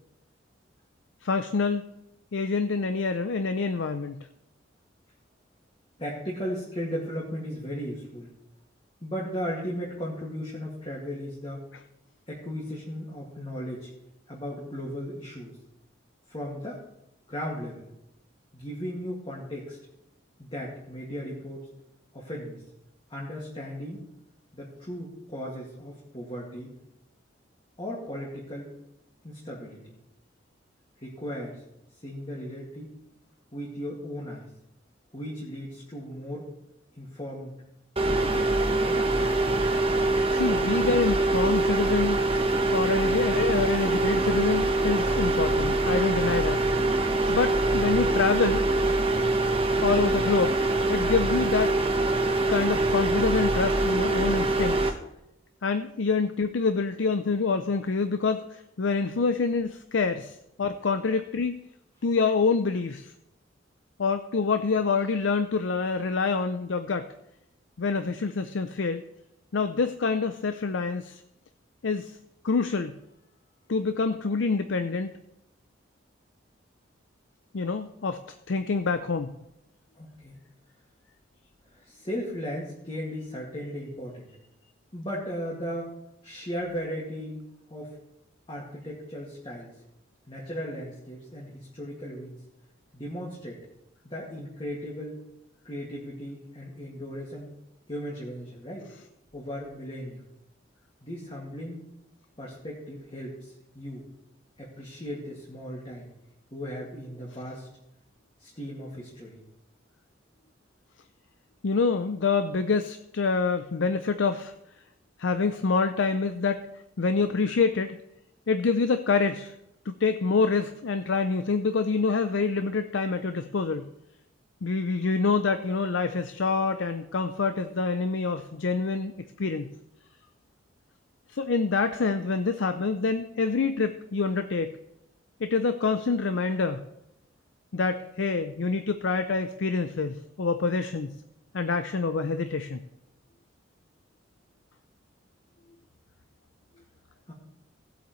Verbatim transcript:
functional agent in any in any environment. Tactical skill development is very useful, but the ultimate contribution of travel is the acquisition of knowledge about global issues from the ground level, giving you context that media reports often miss, understanding the true causes of poverty or political instability requires seeing the reality with your own eyes, which leads to more informed. See, being an informed citizen or an, or an educated citizen is important. I don't deny that. But when you travel all over the globe, it gives you that kind of confidence and trust in your own instincts. And your intuitive ability also, also increases, because when information is scarce or contradictory to your own beliefs or to what you have already learned to rely, rely on your gut when official systems fail. Now this kind of self-reliance is crucial to become truly independent, you know, of thinking back home. Okay. Self-reliance gained is certainly important, but uh, the sheer variety of architectural styles, natural landscapes and historical ruins demonstrate the incredible creativity and endurance of human civilization, right, over millennia. This humbling perspective helps you appreciate the small time you have in the vast stream of history. You know, the biggest uh, benefit of having small time is that when you appreciate it, it gives you the courage to take more risks and try new things, because you know have very limited time at your disposal. You, you know that you know life is short and comfort is the enemy of genuine experience. So in that sense, when this happens, then every trip you undertake, it is a constant reminder that hey, you need to prioritize experiences over possessions and action over hesitation.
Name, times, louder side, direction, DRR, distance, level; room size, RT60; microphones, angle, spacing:
voice 1, 1.2-1.8 2.3-4.3 40.3-42.2 42.7-46.7 47.3-48.7 49.8-50.6 50.9-51.8 52.5-55.0 55.6-61.6 62.0-63.1 64.0-67.1 67.8-69.0 69.5-71.2 71.8-72.2 72.4-73.0 73.7-75.1 77.5-78.2 78.5-79.3 111.6-114.5 115.2-116.7 117.0-118.0 118.5-119.5 119.9-123.9 124.6-129.1 129.4-129.7 131.3-134.7 135.4-136.8 137.7-141.1 141.5-142.8, left 4 dB, 85° left, 9 dB, 0.5 m, -26 dB
voice 2, 6.0-8.3 9.0-11.6 12.3-13.9 14.3-15.6 16.3-16.8 17.3-17.9 18.5-19.8 20.4-21.7 22.1-22.6 23.1-24.0 24.5-26.7 27.8-28.8 29.2-29.8 31.0-31.6 32.0-32.9 33.5-34.5 35.1-36.5 36.9-37.5 38.0-39.1 80.0-80.3 81.7-84.3 84.9-85.9 86.2-87.4 87.7-88.0 88.5-89.7 90.3-92.4 92.9-93.6 94.0-95.2 95.6-97.5 97.9-98.9 99.3-100.3 101.0-101.8 102.4-104.0 104.6-106.1 106.5-107.7 108.4-109.4 147.3-147.4, equal, 30° left, -4 dB, 2.1 m, -36 dB
sound 1, 38.0-54.9, right 2 dB, 30° right, 1.2 m, -24 dB
18.5 x 8.1 x 3.2 m, 0.85 s
head